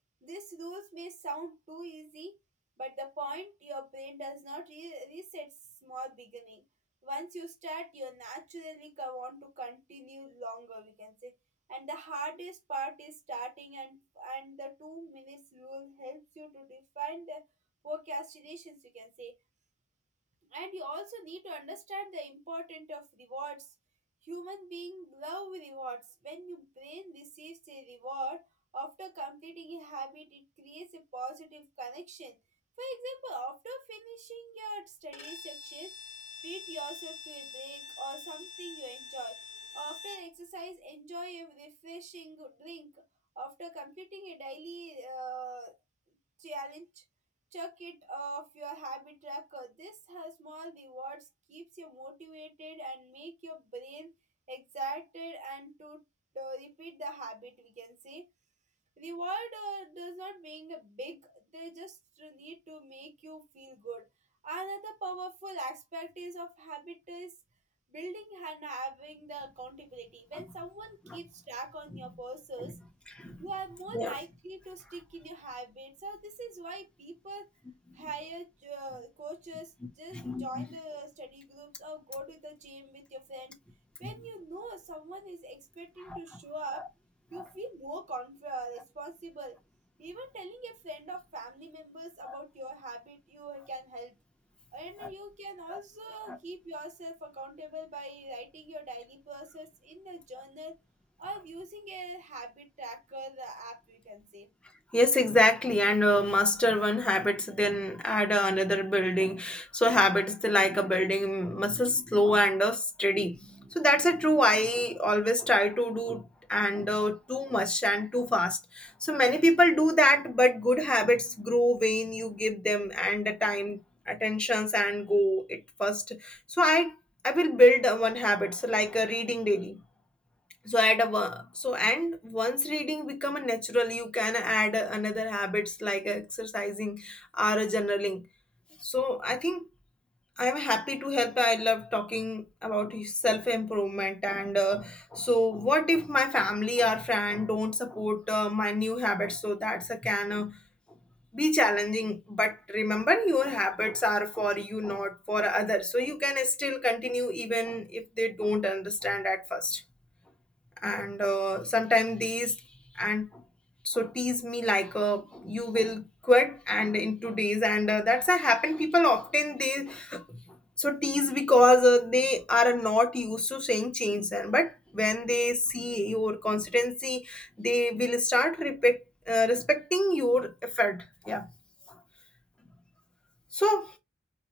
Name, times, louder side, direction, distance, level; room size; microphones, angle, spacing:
voice 1, 0.2-2.3 2.8-5.5 5.8-6.6 7.0-11.3 11.7-17.4 17.8-19.3 20.5-23.7 24.2-28.4 28.7-32.4 32.8-35.9 36.4-39.4 39.7-42.9 43.4-45.8 46.4-47.0 47.5-54.1 54.5-56.0 56.3-58.2 59.0-64.1 64.4-67.3 67.9-72.8 73.4-77.5 77.9-79.7 80.0-83.6 84.0-86.9 87.3-89.6 90.0-94.1 94.7-100.7 101.2-104.5, right 2 dB, 35° right, 0.8 m, -42 dB
Bowed string instrument, 35.1-40.3, left 6 dB, 35° left, 0.8 m, -45 dB
voice 2, 104.9-116.2 116.5-123.8 124.1-126.9 127.2-129.8 130.6-138.2 138.8-139.6 140.4-150.6 151.3-159.8 160.8-162.5 163.0-163.4 163.8-170.2 170.8-181.5 183.5-183.9, left 1 dB, 5° left, 0.6 m, -26 dB
4.9 x 2.0 x 2.8 m
head